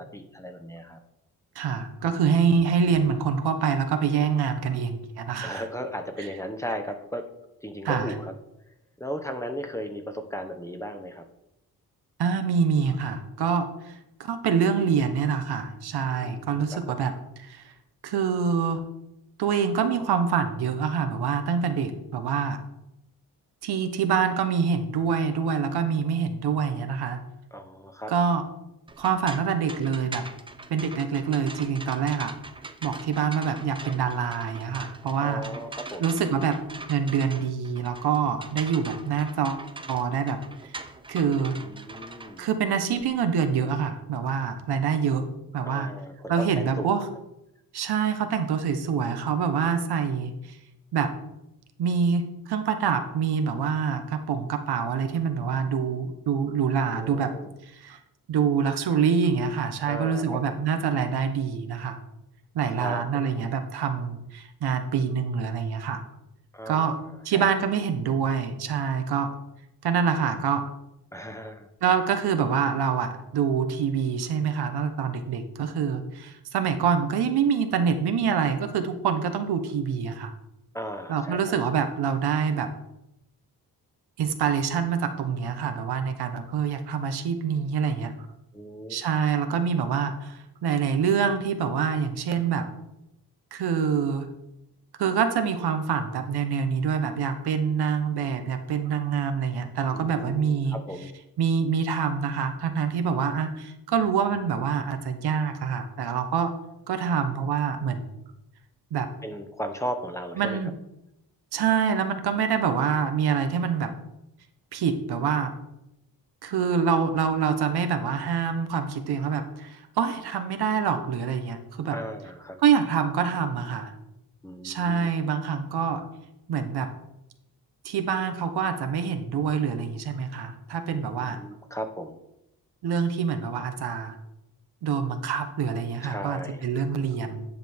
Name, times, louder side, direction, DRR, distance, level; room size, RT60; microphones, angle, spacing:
voice 1, 0.1-1.0 5.4-7.2 7.6-8.3 9.0-11.2 16.1-17.0 27.5-28.1 35.2-36.0 41.6-42.5 45.6-47.0 56.8-57.5 59.8-60.6 62.8-63.2 66.5-66.9 67.3-67.5 71.1-71.7 80.7-81.5 88.5-89.0 99.9-101.1 109.2-110.6 121.9-122.6 124.4-125.1 130.9-132.2 136.0-136.8, equal, 10° left, 5 dB, 0.9 m, -36 dB
voice 2, 1.5-5.6 7.8-8.1 12.2-13.9 14.2-17.1 17.4-17.7 18.0-18.9 19.4-22.6 23.6-27.2 28.1-28.4 29.0-30.2 30.7-32.3 32.8-35.4 36.0-36.6 36.9-40.7 41.1-41.6 42.4-45.3 45.5-45.9 46.3-47.1 47.7-50.6 50.9-51.1 51.8-57.3 57.6-58.0 58.3-62.0 62.5-66.0 66.7-66.9 67.2-69.3 69.8-70.7 71.8-80.3 81.1-82.7 84.2-88.1 88.9-92.7 93.5-94.3 95.0-100.8 101.4-106.5 106.9-108.1 108.9-109.1 110.4-110.7 111.5-113.9 114.7-115.5 116.4-122.0 122.6-123.9 124.6-126.0 126.5-126.9 127.8-131.4 132.8-134.1 134.8-137.4, right 6 dB, 85° right, 8 dB, 1.0 m, -26 dB
sound 1, 28.9-43.1, right 3 dB, 15° right, 0.5 m, -42 dB
9.9 x 6.1 x 3.5 m, 0.87 s
cardioid pair, 105°, 38 cm